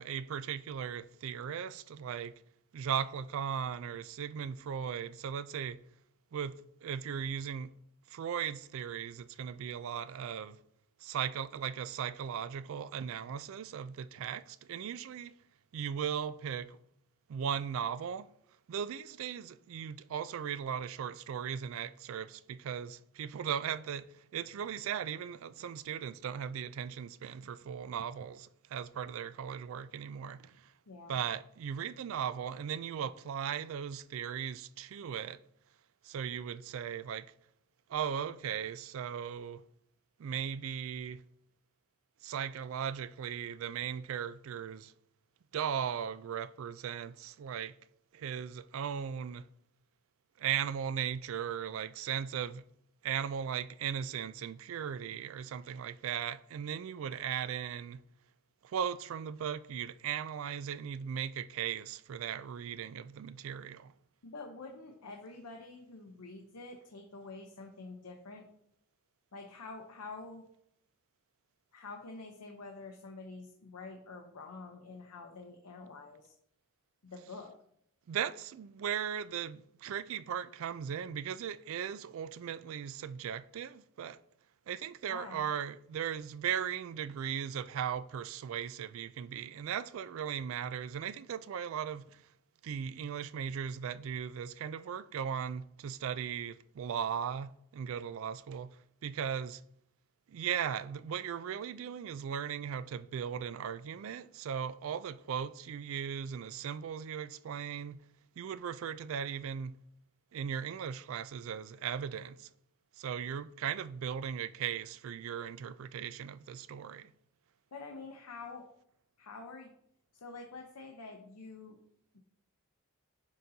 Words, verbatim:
a particular theorist, like Jacques Lacan or Sigmund Freud. So let's say with if you're using Freud's theories, it's going to be a lot of psycho like a psychological analysis of the text, and usually you will pick one novel. Though these days you also read a lot of short stories and excerpts because people don't have the, it's really sad, even some students don't have the attention span for full novels as part of their college work anymore. Yeah. But you read the novel and then you apply those theories to it. So you would say like, oh, okay, so maybe psychologically the main character's dog represents like his own animal nature, like sense of animal-like innocence and purity or something like that. And then you would add in quotes from the book, you'd analyze it, and you'd make a case for that reading of the material. But wouldn't everybody who reads it take away something different? Like how how how can they say whether somebody's right or wrong in how they analyze the book? That's where the tricky part comes in, because it is ultimately subjective, but I think there yeah. are there's varying degrees of how persuasive you can be, and that's what really matters. And I think that's why a lot of the English majors that do this kind of work go on to study law and go to law school, because yeah, what you're really doing is learning how to build an argument. So all the quotes you use and the symbols you explain, you would refer to that even in your English classes as evidence. So you're kind of building a case for your interpretation of the story. But I mean, how, how are you, so like, let's say that you,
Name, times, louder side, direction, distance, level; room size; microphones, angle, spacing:
voice 1, 0.0-2.4 2.7-5.8 6.3-7.7 8.1-10.6 11.0-15.4 15.7-16.8 17.3-18.3 18.7-30.7 31.1-35.4 36.0-37.3 37.9-39.6 40.2-41.2 42.2-44.9 45.5-47.7 48.1-49.5 50.4-52.6 53.0-58.0 58.6-63.9 77.2-77.4 78.1-84.2 84.7-92.3 92.6-99.6 100.3-108.0 108.4-109.8 110.3-112.5 113.0-117.1, right 8 dB, 65° right, 0.3 m, -37 dB
voice 2, 30.9-31.2 64.2-68.5 69.3-70.4 71.7-76.3 77.0-77.5 85.1-85.5 117.7-118.6 119.2-119.7 120.1-121.8 122.1-122.2, left 3 dB, 90° left, 0.8 m, -47 dB
11.0 x 3.9 x 2.7 m
head